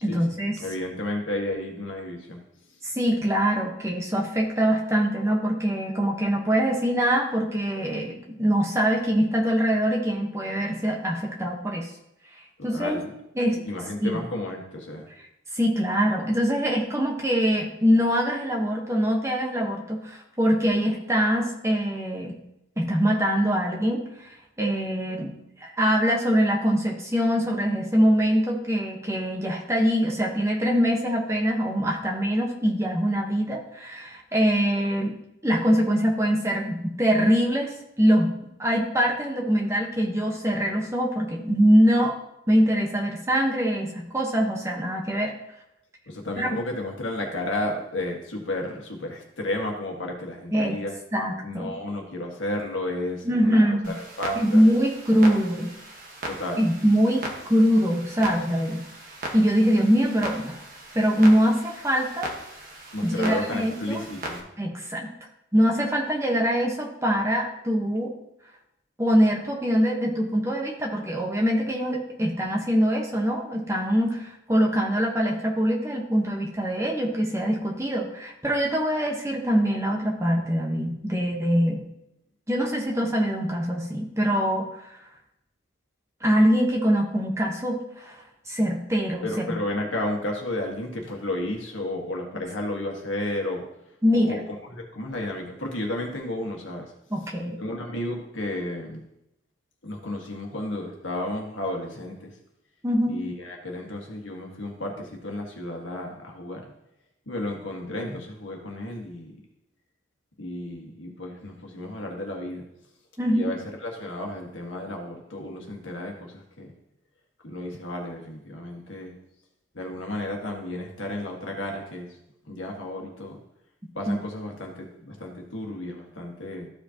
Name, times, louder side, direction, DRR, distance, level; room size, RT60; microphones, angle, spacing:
voice 1, 0.0-0.6 2.8-11.9 12.6-13.0 13.4-13.6 14.0-14.2 15.5-22.4 22.8-24.3 24.6-25.3 25.6-35.1 35.4-38.3 38.6-42.2 42.5-45.3 46.4-46.5 50.5-50.8 51.1-51.7 53.2-53.9 54.4-55.7 56.6-58.8 59.3-60.5 60.9-62.3 63.0-64.0 64.6-65.1 65.5-68.1 69.0-81.8 82.5-84.7 86.2-89.3 94.0-94.4 97.1-97.6 102.8-103.2 113.2-113.5 124.1-124.2, equal, 15° right, -1 dB, 1.1 m, -23 dB
voice 2, 0.6-2.4 12.7-13.1 13.5-15.1 46.1-50.9 51.4-54.6 55.2-55.3 56.3-56.6 62.9-64.4 89.2-93.6 94.2-94.4 94.7-96.9 97.6-99.0 99.8-102.3 103.1-106.7 107.3-109.3 110.4-112.7 113.3-116.7 117.4-119.1 119.7-122.1 122.5-123.4 123.9-126.7, left 1 dB, 75° left, 1 dB, 1.6 m, -32 dB
Clock, 53.8-64.4, right 2 dB, 45° right, 1.4 m, -38 dB
13.5 x 5.1 x 2.9 m, 0.84 s
head